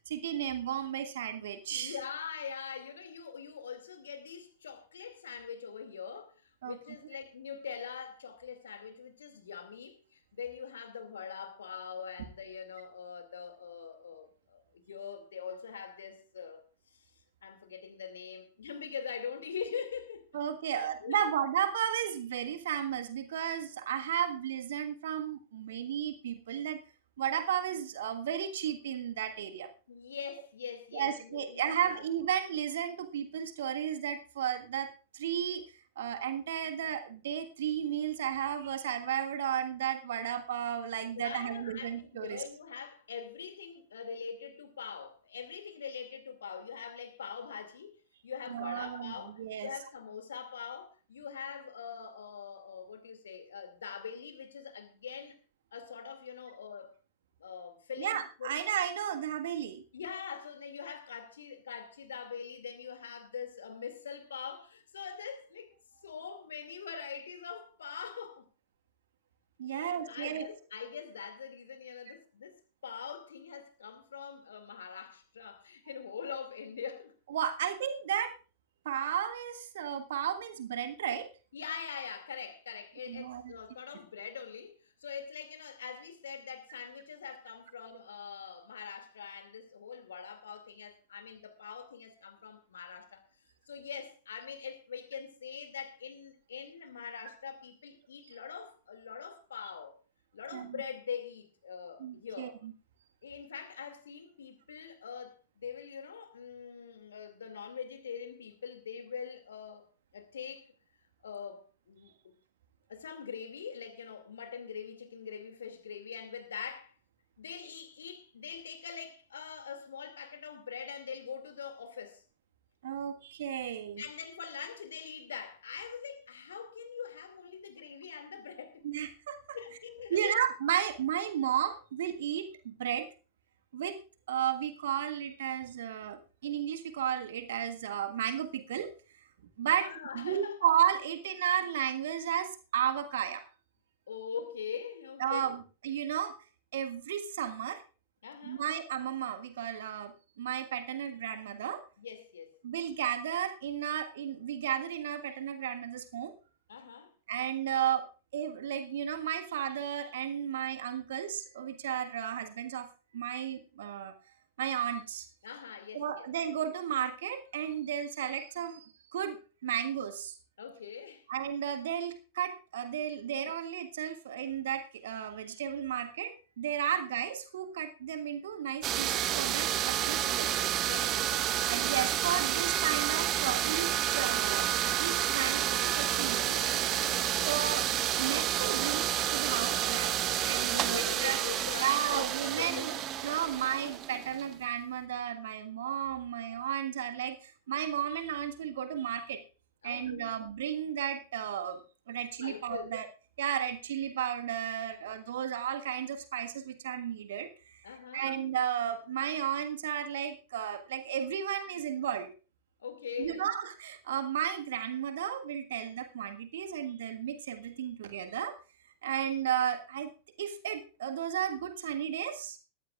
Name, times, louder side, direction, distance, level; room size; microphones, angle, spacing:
voice 1, 0.1-1.9 6.6-6.8 20.3-26.8 27.2-29.7 30.9-35.6 36.0-42.4 48.5-49.7 58.0-59.8 69.6-70.5 77.3-78.3 78.8-81.3 83.1-83.5 100.5-100.8 102.0-102.7 122.8-124.0 128.8-129.6 130.1-133.1 133.7-134.0 134.3-138.9 139.6-139.9 140.1-143.4 145.2-146.3 146.7-147.8 148.4-151.8 152.6-156.3 157.3-158.0 158.3-162.9 163.1-164.1 164.6-165.3 165.9-170.4 171.3-180.5 181.6-187.0 187.4-187.9 188.2-190.2 190.4-191.4 191.8-192.9 193.2-199.4 199.8-201.8 202.1-203.1 203.4-207.8 208.1-212.3 213.2-218.5 219.0-220.1 220.4-222.6, right 10 dB, 60° right, 1.6 m, -33 dB
voice 2, 1.7-6.3 6.6-14.6 14.9-16.6 16.9-17.0 17.4-20.2 20.7-21.3 29.9-32.0 41.2-48.0 48.2-55.4 55.7-56.9 57.4-58.6 59.9-65.7 66.0-68.4 69.7-77.2 81.5-93.3 93.7-100.0 100.3-102.6 103.2-109.9 110.1-110.7 111.2-112.3 112.9-116.9 117.4-122.2 124.0-128.9 129.5-130.3 139.6-140.6 144.1-145.6 148.2-148.7 152.0-152.5 156.7-157.1 165.4-166.3 170.6-171.3 180.9-181.6 187.0-187.6 190.6-193.0 199.8-200.3 202.4-203.0 207.8-208.4 212.8-213.4, left 7 dB, 65° left, 2.4 m, -43 dB
sound 1, 178.8-194.5, right 12 dB, 35° right, 1.1 m, -30 dB
19.0 x 14.5 x 2.4 m
figure-of-eight pair, 90°, 0 cm